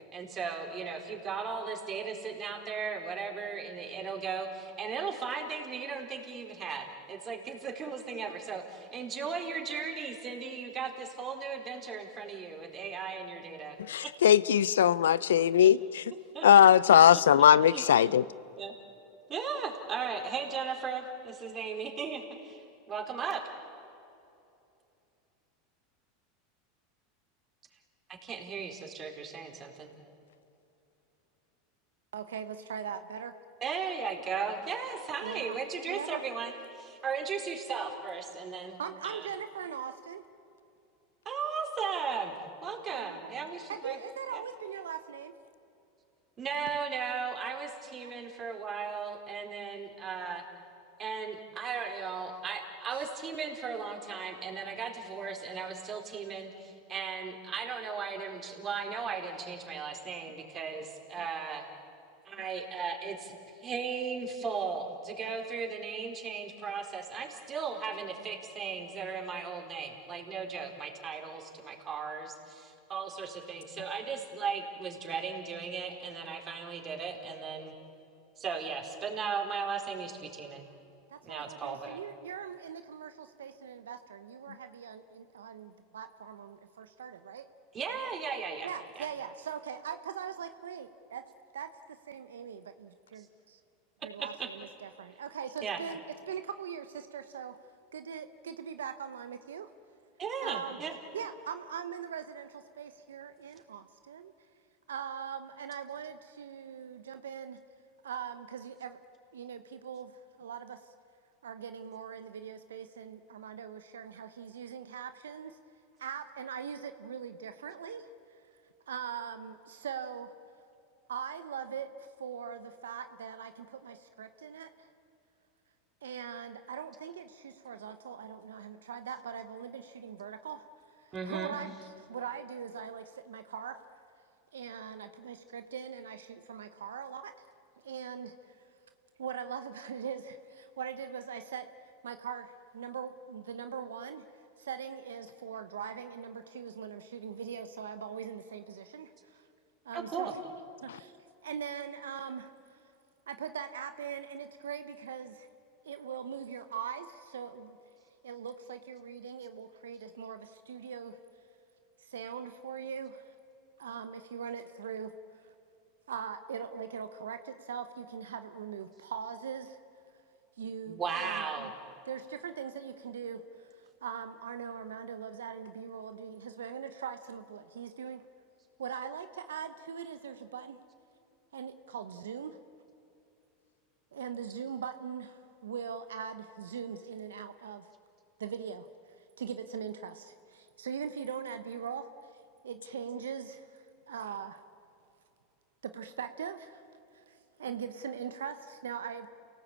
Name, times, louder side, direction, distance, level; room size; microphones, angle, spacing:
voice 1, 0.1-14.1 15.6-15.7 16.3-16.7 17.1-17.2 17.7-18.1 18.6-18.8 19.3-23.4 28.1-29.9 33.6-39.3 41.2-42.3 42.6-44.0 44.3-44.4 46.4-50.5 51.0-61.7 62.2-63.3 63.6-77.7 78.4-80.7 81.3-82.0 87.7-88.7 89.0-89.1 93.2-93.3 94.4-94.5 95.6-95.8 100.2-101.0 131.1-131.5 149.9-150.3 170.9-171.7, right 5 dB, 35° right, 4.4 m, -37 dB
voice 2, 13.9-16.0 16.4-18.2, left 9 dB, 85° left, 0.5 m, -20 dB
voice 3, 32.1-33.4 35.2-35.6 35.9-36.2 38.8-40.2 42.9-43.3 43.7-45.3 81.1-87.5 88.6-91.2 91.5-93.6 94.0-96.0 96.3-97.6 97.9-99.7 100.4-100.8 101.1-104.3 104.9-107.6 108.0-109.0 109.3-110.8 111.4-115.6 116.0-118.1 118.9-120.3 121.1-121.9 122.2-124.9 126.0-130.7 131.0-133.8 134.5-137.3 137.8-138.3 139.2-144.2 144.6-149.4 149.8-150.4 150.8-151.1 151.4-152.8 153.3-155.5 155.8-157.8 158.2-161.2 162.0-163.3 163.8-165.1 166.1-169.8 170.6-171.7 172.0-178.2 178.8-180.8 181.5-182.6 184.1-187.9 188.4-188.9 189.4-192.1 192.6-194.6 195.8-196.8 197.1-199.3, right 7 dB, 85° right, 0.9 m, -41 dB
29.5 x 18.0 x 8.5 m
hypercardioid pair, 95°, 0 cm